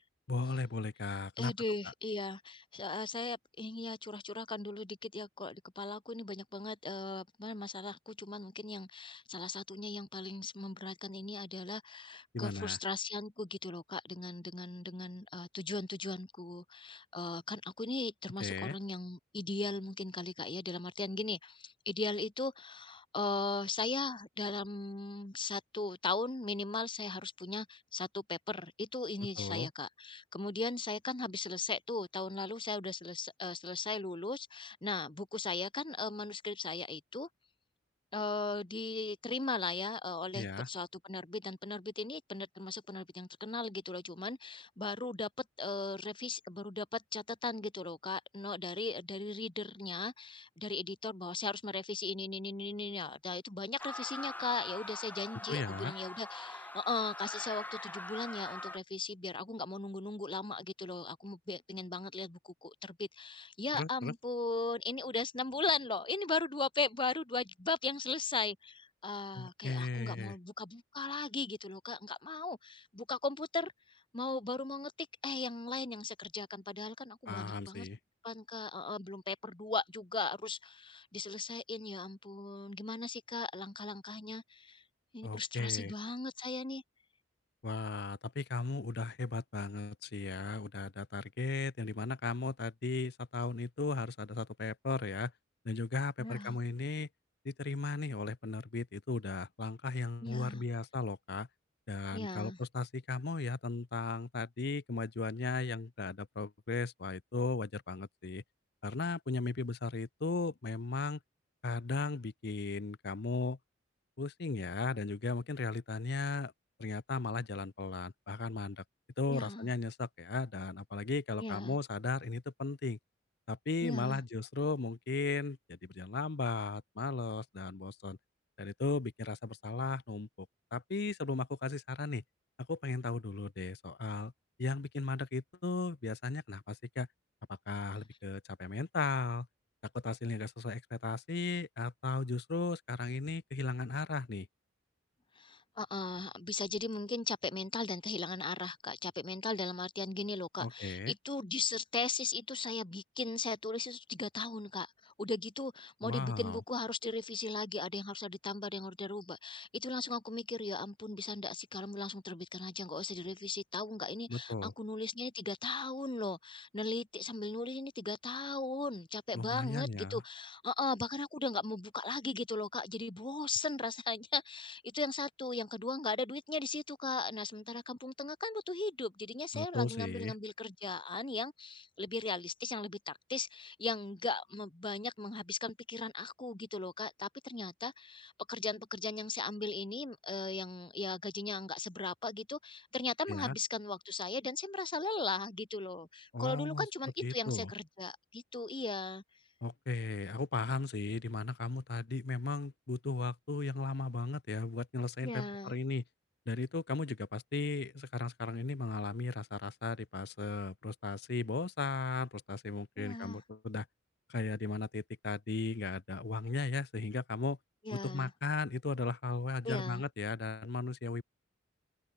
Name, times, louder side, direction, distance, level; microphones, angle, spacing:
voice 1, 0.3-1.5 12.3-12.8 18.4-18.8 29.4-29.7 40.3-40.7 55.5-55.9 63.7-64.1 69.3-70.3 77.3-78.0 85.2-85.9 87.6-95.3 95.6-97.1 97.4-101.5 101.9-108.4 108.8-111.2 111.6-113.6 114.2-116.5 116.8-118.8 119.2-123.0 123.5-128.2 128.6-132.2 132.7-134.3 134.6-137.1 137.5-139.5 139.9-144.5 150.6-151.1 156.0-156.6 164.3-164.7 169.3-170.2 179.5-180.3 193.3-193.6 196.3-196.9 197.2-197.7 199.6-206.0 206.5-213.9 214.3-217.6 217.9-221.2, left 3 dB, 60° left, 0.7 m, -36 dB
voice 2, 1.4-37.3 38.1-45.3 45.6-77.9 78.2-84.8 85.1-86.8 96.2-96.6 100.2-100.6 102.1-102.6 119.3-119.7 121.4-121.8 123.8-124.2 145.4-199.2 205.2-205.7 213.0-213.4 217.9-218.3 219.6-220.0, left 3 dB, 25° left, 1.2 m, -38 dB
sound 1, 53.8-58.8, left 2 dB, 10° left, 3.1 m, -44 dB
head